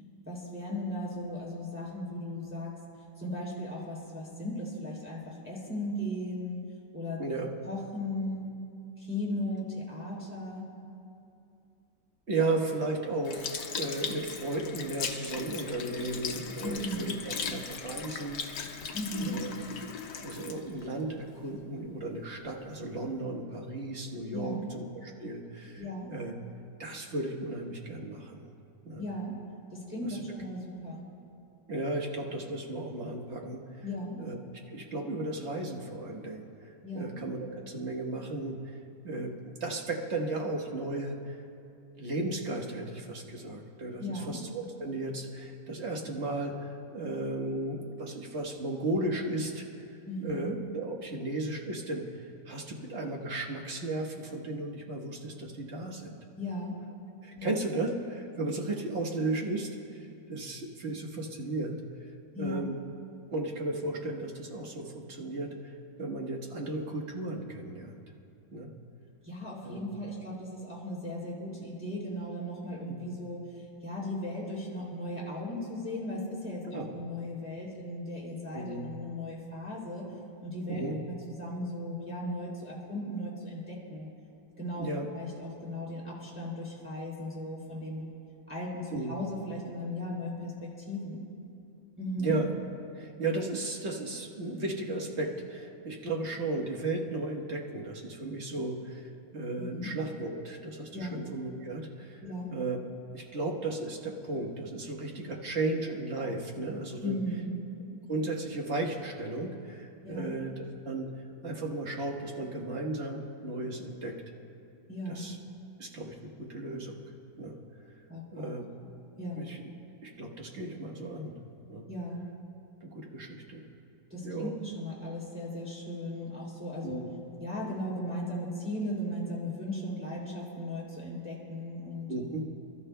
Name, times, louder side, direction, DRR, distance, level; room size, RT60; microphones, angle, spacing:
voice 1, 0.3-2.8 3.2-6.6 6.9-7.2 7.7-8.5 9.0-10.7 16.6-17.2 18.9-19.4 24.3-24.7 25.8-26.1 29.0-29.4 29.7-31.0 33.8-34.2 36.8-37.2 44.0-44.4 50.1-50.6 56.4-56.8 57.3-57.5 62.3-62.7 69.2-80.1 80.4-84.1 84.6-88.1 88.5-91.2 92.0-92.3 99.6-100.0 100.9-101.2 102.2-102.5 107.0-107.6 110.0-110.3 114.9-115.3 118.1-118.6 119.2-119.4 121.9-122.2 124.1-127.0 127.4-132.1, left 1 dB, 5° right, -6 dB, 2.5 m, -37 dB
voice 2, 12.3-18.9 19.2-19.5 20.2-26.3 26.8-28.5 28.8-29.0 31.7-33.6 34.2-34.4 34.7-36.7 36.9-38.8 39.0-41.4 42.0-49.6 50.2-52.1 52.5-56.1 57.2-61.8 62.4-62.8 63.3-68.0 68.5-68.7 69.6-69.8 76.6-76.8 78.5-78.8 80.7-81.0 84.8-85.1 88.9-89.1 92.2-92.5 92.9-102.2 102.5-102.8 103.1-107.2 108.1-111.1 111.4-114.1 115.1-115.4 115.8-116.9 117.4-117.6 118.3-118.6 119.4-119.6 120.0-121.3 121.7-121.9 122.8-123.7 124.2-124.5 126.8-127.1 132.1-132.5, right 2 dB, 40° right, 0 dB, 1.5 m, -35 dB
Sink (filling or washing) / Liquid, 13.2-21.8 22.5-22.6, left 6 dB, 75° left, 1.4 m, -38 dB
29.0 x 13.0 x 2.2 m, 2.6 s
omnidirectional pair, 1.9 m